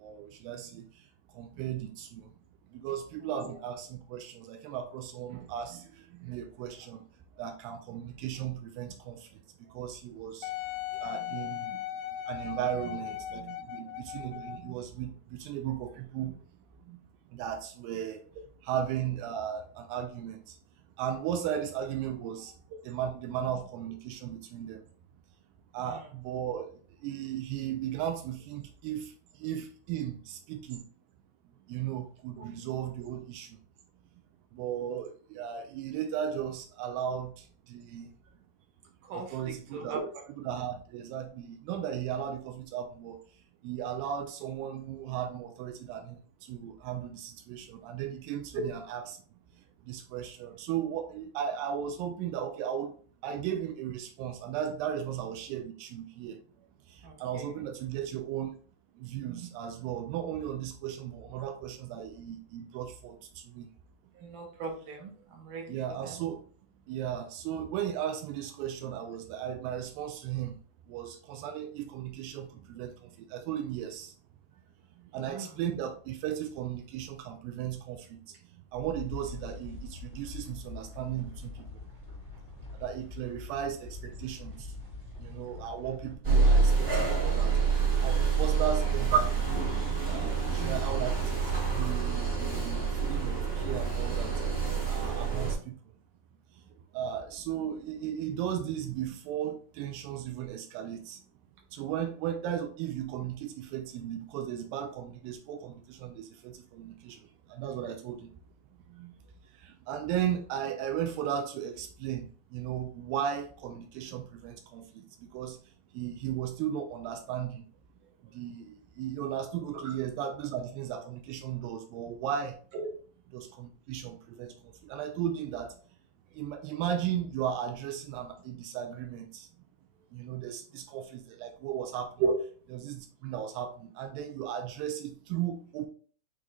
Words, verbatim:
or should I say, compare the two, because people have been asking questions. I came across someone who asked me a question that can communication prevent conflict, because he was uh, in an environment like be- between a, he was with, between a group of people that were having uh, an argument, and what started this argument was the, man, the manner of communication between them. Uh, but he, he began to think if if him speaking, you know, could resolve the whole issue. But uh, he later just allowed the authority, Conflict people to that happen. people that had exactly, not that he allowed the conflict to happen, but he allowed someone who had more authority than him to handle the situation. And then he came to me and asked me this question. So what I, I was hoping that okay, I would I gave him a response, and that that response I will share with you here. And I was Okay. hoping that you get your own views as well, not only on this question but on other questions that he, he brought forth to me. No problem. I'm ready for Yeah, and that. so yeah, so when he asked me this question, I was like, I, my response to him was concerning if communication could prevent conflict. I told him yes, and I Mm. explained that effective communication can prevent conflict, and what it does is that it, it reduces misunderstanding between people, that it clarifies expectations, you know, and what people are expecting from others, and it fosters empathy. Uh, should I, how would I put it? The, the feeling of care and all that uh, amongst people. Uh, so it, it it does this before tensions even escalate. So when when that's if you communicate effectively, because there's bad communication, there's poor communication, there's effective communication, and that's what I told him. And then I, I went further to explain, you know, why communication prevents conflict, because he, he was still not understanding the he understood, okay, yes, that those are the things that communication does, but why does communication prevent conflict? And I told him that im- imagine you are addressing an, a disagreement, you know, there's this conflict that, like what was happening, there was this disagreement that was happening, and then you address it through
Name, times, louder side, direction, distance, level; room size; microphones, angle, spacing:
voice 1, 0.0-0.8 1.4-2.3 2.7-7.0 7.4-9.3 9.7-10.5 11.0-11.8 12.3-16.4 16.9-17.0 17.3-18.2 18.6-20.6 21.0-22.5 22.8-24.8 25.7-26.7 27.0-29.1 29.4-30.8 31.7-33.5 34.5-37.3 37.7-38.1 39.1-40.1 40.4-43.2 43.6-46.2 46.5-49.2 49.9-52.9 53.2-56.4 57.2-58.5 59.0-63.2 63.5-63.7 65.7-66.4 66.9-70.6 70.9-74.1 75.1-78.2 78.7-81.5 82.8-84.6 85.2-87.5 88.0-89.3 90.1-91.3 91.7-94.3 94.9-95.7 96.9-101.2 101.7-107.2 107.5-108.3 108.9-109.2 109.6-115.0 115.3-115.6 115.9-117.6 118.3-122.6 123.3-124.6 124.8-125.7 126.4-129.5 130.1-132.1 132.7-135.9, right 10 dB, 85° right, 2.0 m, -36 dB
Wind instrument woodwind instrument, 10.4-14.7 15.4-15.5, left 12 dB, 80° left, 2.2 m, -38 dB
voice 2, 57.0-57.5 64.2-65.7 66.0-66.1 75.3-75.5 90.6-90.7 122.8-122.9 132.2-132.3, right 5 dB, 70° right, 2.3 m, -34 dB
sound 1, 78.7-86.2, left 3 dB, 15° right, 1.3 m, -44 dB
Indian Street Ambience, 86.2-95.5, right 5 dB, 40° right, 1.3 m, -27 dB
6.3 x 3.5 x 2.3 m
omnidirectional pair, 4.6 m